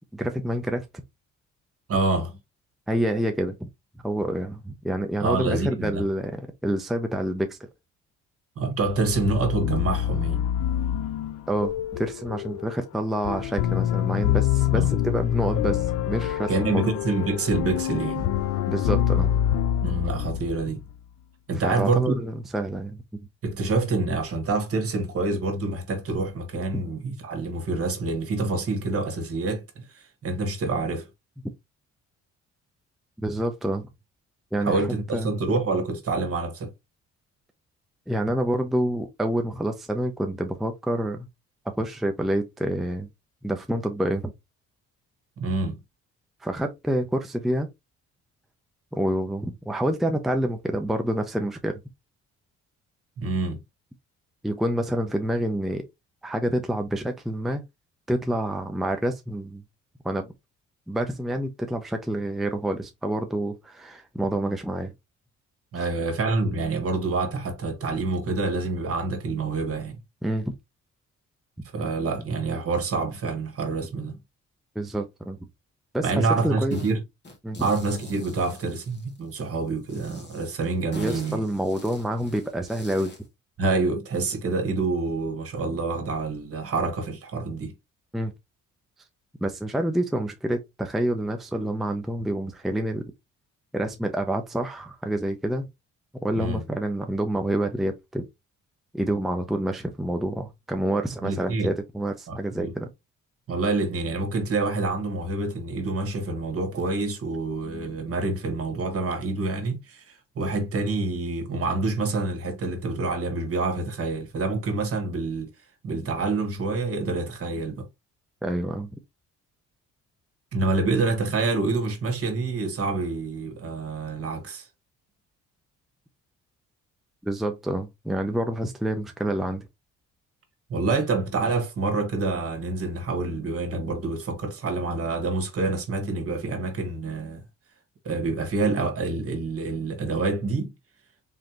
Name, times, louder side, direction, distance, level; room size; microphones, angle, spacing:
voice 1, 0.1-0.9 2.9-3.7 4.0-7.6 11.5-16.8 18.7-19.3 21.5-23.0 26.7-26.8 33.2-33.9 34.5-34.9 35.1-35.4 38.1-41.3 41.8-43.1 43.4-44.3 46.4-47.7 48.9-51.8 54.4-55.8 56.2-57.6 58.1-59.6 60.0-60.3 60.9-64.9 65.8-65.9 70.2-70.5 74.8-75.4 75.9-76.8 77.4-77.6 81.0-83.1 88.1-88.3 89.4-93.0 93.7-95.7 96.2-98.3 98.9-102.9 118.4-118.9 127.2-129.6, right 1 dB, ahead, 0.5 m, -27 dB
voice 2, 1.9-2.4 5.2-6.0 8.6-10.4 14.7-14.9 16.5-18.3 19.8-20.8 21.5-22.2 23.4-31.1 34.6-36.7 45.4-45.8 53.2-53.6 65.7-70.0 71.7-74.2 76.0-77.0 77.6-81.4 83.6-87.7 96.3-96.6 101.2-101.7 102.3-102.7 103.5-115.5 115.8-117.8 120.5-124.7 130.7-137.4 138.0-140.7, right 3 dB, 50° right, 1.5 m, -27 dB
sound 1, 8.9-20.9, left 11 dB, 90° left, 0.5 m, -26 dB
sound 2, 76.7-76.9 77.2-79.4 79.9-83.3, left 2 dB, 35° left, 2.0 m, -44 dB
3.8 x 3.3 x 2.8 m
cardioid pair, 90°, 30 cm